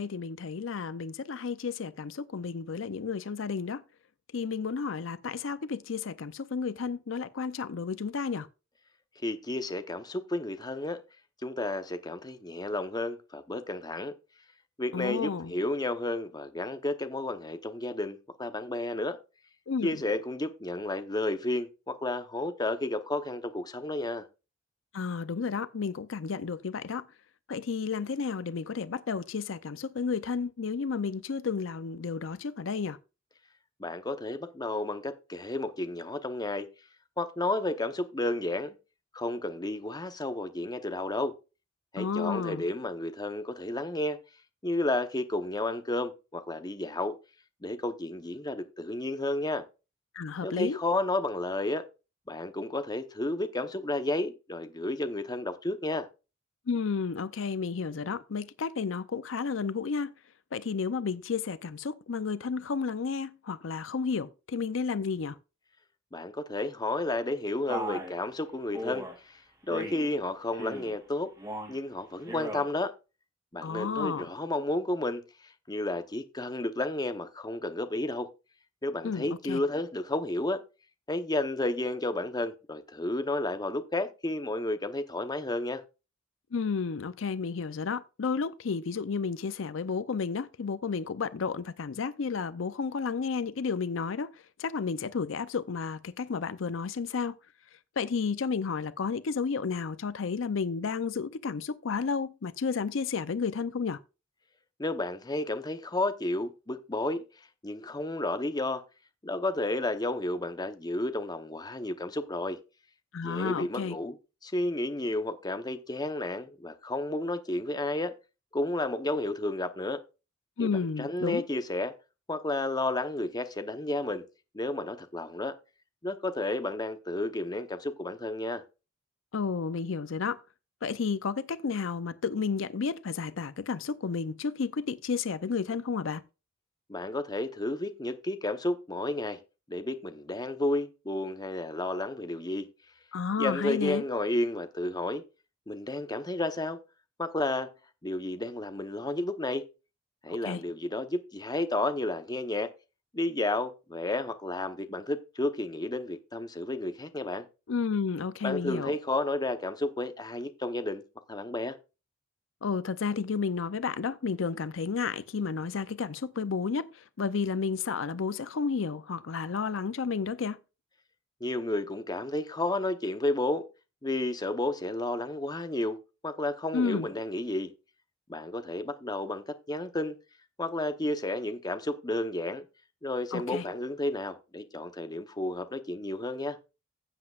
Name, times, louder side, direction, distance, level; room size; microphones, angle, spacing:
voice 1, 0.0-3.8 4.3-8.5 14.9-15.5 19.7-20.0 24.9-27.1 27.5-33.0 42.0-42.6 50.1-50.8 56.7-60.1 60.5-65.4 73.6-74.3 79.0-79.6 86.5-94.3 94.6-97.4 98.0-104.0 113.1-114.0 120.6-121.4 129.3-130.4 130.8-136.2 143.1-144.0 150.4-150.6 157.7-158.9 162.6-170.6 176.7-177.1 183.3-183.6, left 5 dB, 75° left, 0.5 m, -32 dB
voice 2, 9.2-11.0 11.4-14.1 14.8-19.2 19.8-24.2 33.8-36.7 37.2-38.7 39.1-41.3 41.9-44.2 44.6-47.2 47.6-49.6 50.4-51.8 52.3-56.1 66.1-69.4 69.7-71.3 71.7-72.9 73.5-78.3 78.8-80.6 81.1-85.8 104.8-107.2 107.6-108.8 109.2-112.6 113.2-114.2 114.4-118.1 118.5-120.0 120.6-121.9 122.3-124.2 124.5-125.5 126.0-128.6 136.9-139.4 139.7-142.7 143.4-145.2 145.7-146.8 147.2-147.7 148.0-149.7 150.2-152.7 153.1-157.4 158.4-161.0 161.3-161.7 171.4-173.6 174.0-176.0 176.2-177.7 178.3-180.1 180.6-182.6 183.0-186.6, left 2 dB, 20° left, 0.8 m, -32 dB
Male speech man speaking, 67.7-68.2 68.7-69.1 69.7-70.1 70.5-71.0 71.4-71.8 72.2-72.7, equal, 20° right, 2.6 m, -37 dB
15.5 x 7.7 x 2.4 m
head